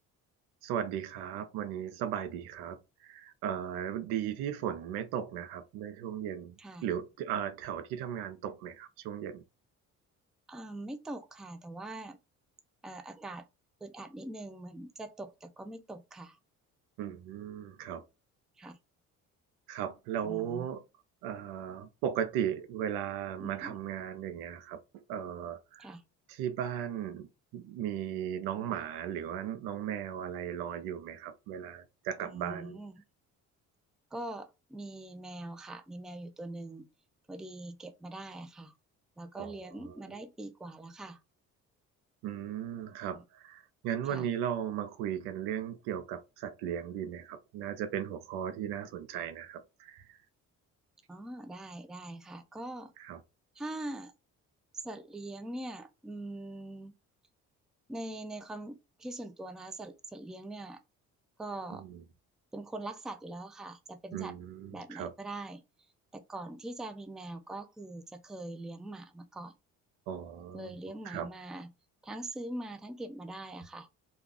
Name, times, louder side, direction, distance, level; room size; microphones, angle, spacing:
voice 1, 0.6-9.4 17.0-18.0 19.7-20.8 21.2-24.8 25.1-25.9 26.3-27.3 27.5-32.8 39.4-40.2 42.2-50.2 53.0-53.2 61.7-62.0 64.1-65.1 70.1-70.7 71.0-71.3, right 9 dB, 80° right, 0.6 m, -36 dB
voice 2, 10.5-12.2 12.8-13.5 13.8-16.4 18.6-18.8 20.2-20.6 23.4-23.8 25.8-26.0 32.2-33.0 34.1-36.9 37.3-38.7 39.2-41.2 44.1-44.3 51.1-52.9 53.6-54.1 54.7-56.9 57.9-60.8 61.4-61.8 62.5-64.3 64.7-65.6 66.1-69.5 70.5-71.7 72.0-73.9, right 2 dB, ahead, 0.4 m, -42 dB
2.4 x 2.3 x 3.3 m
supercardioid pair, 65°, 38 cm